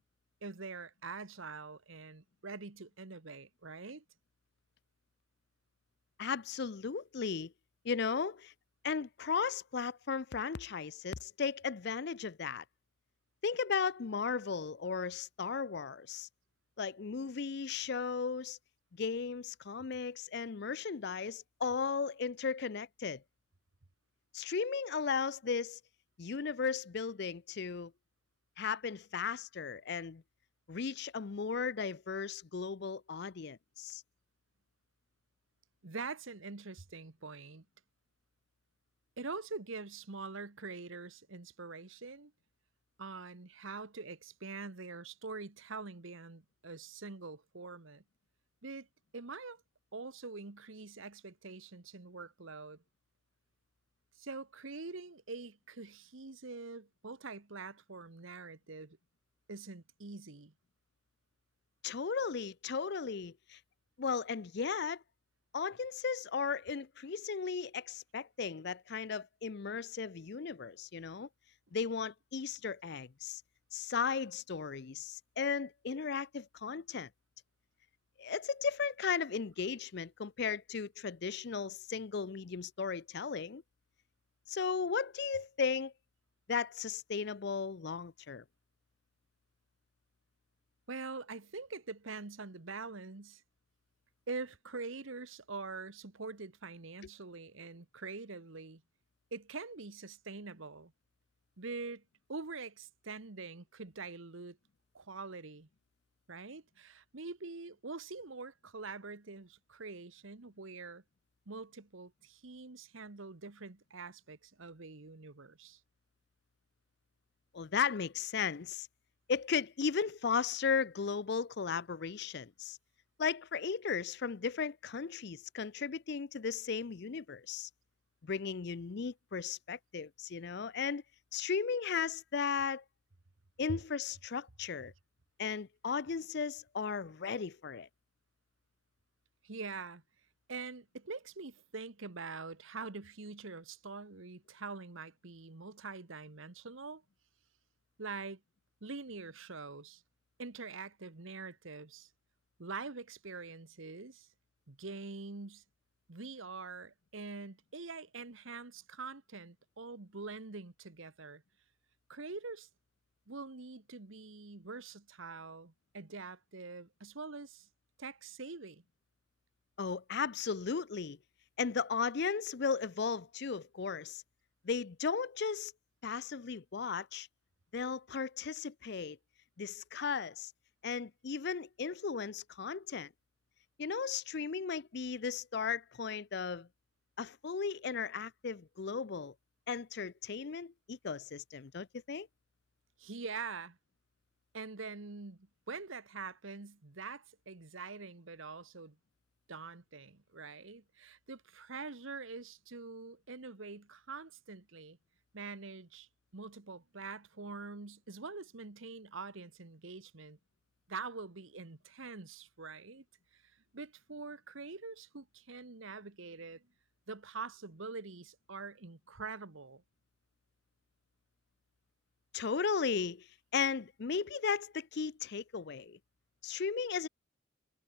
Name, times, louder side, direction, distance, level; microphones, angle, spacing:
voice 1, 0.4-4.0 35.8-37.6 39.2-42.3 43.0-48.0 48.6-48.9 49.1-49.6 49.9-52.8 54.2-59.0 59.5-60.5 90.9-93.4 94.3-98.8 99.3-100.9 101.6-102.0 102.3-104.6 104.9-105.7 106.3-111.0 111.5-115.8 133.7-133.8 139.4-140.0 140.5-147.0 148.0-148.4 148.8-150.0 150.4-152.1 152.6-154.3 154.7-155.6 156.1-161.4 162.1-162.7 163.3-167.7 168.0-168.8 193.0-193.8 194.5-199.0 199.5-205.0 205.3-210.4 210.9-213.0 213.3-213.4 213.7-216.6 217.1-219.8, right 4 dB, 70° right, 1.3 m, -45 dB
voice 2, 6.2-7.5 7.8-8.5 8.8-12.6 13.4-16.3 16.8-18.6 19.0-23.2 24.3-25.8 26.2-27.9 28.6-30.2 30.7-34.0 61.8-63.6 64.0-65.0 65.5-71.3 71.7-73.4 73.7-77.1 78.2-83.6 84.5-85.9 86.5-88.4 117.5-118.9 119.3-122.8 123.2-127.7 128.2-131.0 131.3-132.8 133.6-134.9 135.4-137.9 169.8-171.2 171.6-174.2 174.6-175.7 176.0-177.3 177.7-179.2 179.6-180.5 180.8-183.1 183.8-186.7 187.2-189.3 189.7-192.3 222.3-223.3 223.5-226.0 226.4-227.1, left 6 dB, 50° left, 0.5 m, -36 dB
head